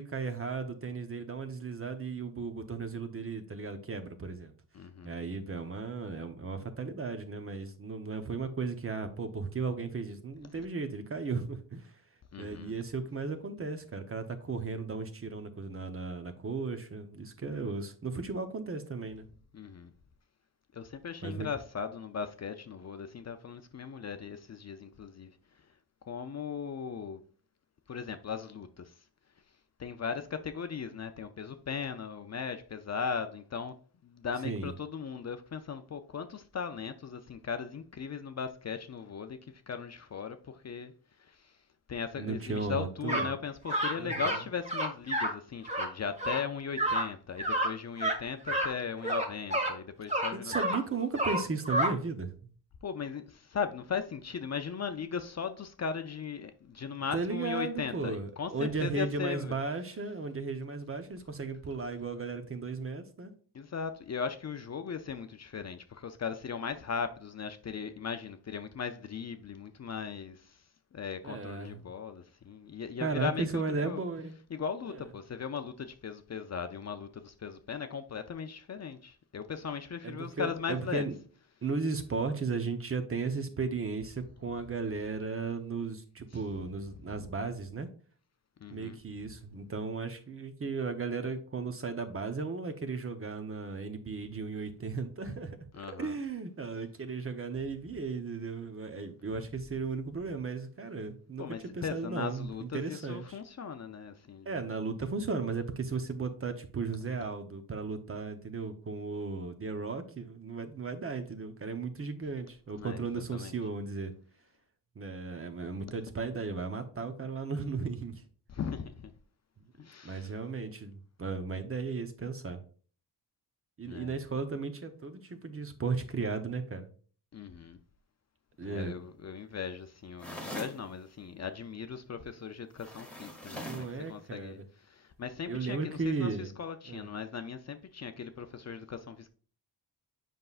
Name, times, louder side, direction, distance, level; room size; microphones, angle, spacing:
voice 1, 0.0-4.5 5.0-12.0 12.4-19.3 21.2-21.5 34.4-34.7 42.2-43.3 43.9-44.4 50.3-52.5 57.1-63.3 71.2-71.9 73.0-74.4 74.8-75.0 80.0-81.1 81.6-87.9 88.7-95.6 95.9-103.4 104.4-114.1 115.0-118.2 120.0-122.6 123.8-126.9 128.6-129.0 133.6-134.7 135.5-136.5 136.9-137.1, right 4 dB, 30° right, 0.8 m, -35 dB
voice 2, 4.7-5.1 12.3-12.7 19.5-19.9 20.7-25.3 26.1-27.2 27.9-28.9 29.8-33.7 34.0-39.4 39.7-40.9 41.2-41.5 41.9-50.6 52.8-59.6 63.5-70.6 70.9-74.0 74.5-81.1 88.6-89.0 95.7-96.1 101.4-104.5 112.7-113.5 118.5-119.1 119.8-120.3 123.9-124.1 127.3-127.8 128.6-134.6 134.9-136.3 136.6-139.3, left 6 dB, 40° left, 0.5 m, -38 dB
sound 1, 43.1-43.3 43.7-44.4 44.7-45.3 45.6-45.9 46.2-46.4 46.8-47.0 47.4-47.7 48.0-48.2 48.5-48.7 49.0-49.7 50.1-50.8 51.2-51.9, right 1 dB, 15° right, 1.3 m, -29 dB
sound 2, 130.2-130.8 132.8-134.0, equal, 5° left, 1.2 m, -42 dB
7.7 x 5.4 x 2.4 m
wide cardioid pair, 115°, 42 cm